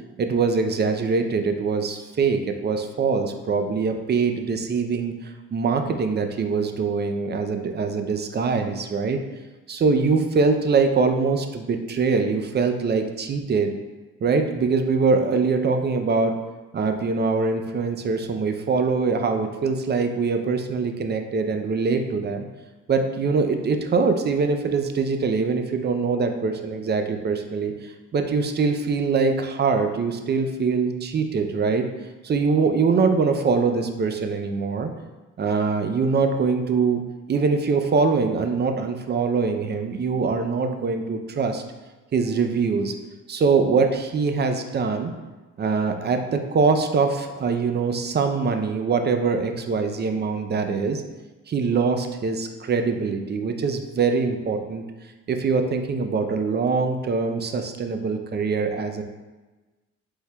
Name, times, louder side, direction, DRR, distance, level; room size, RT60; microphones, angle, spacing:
voice 1, 0.2-5.1 5.5-9.2 9.7-13.7 14.2-16.3 16.7-22.5 22.9-31.8 32.2-34.9 35.4-37.0 37.3-41.6 42.1-42.9 43.3-45.1 45.6-51.0 51.5-54.8 55.3-59.0, right 4 dB, 35° right, 6 dB, 0.5 m, -23 dB
5.5 x 3.7 x 2.2 m, 1.2 s
cardioid pair, 90°, 30 cm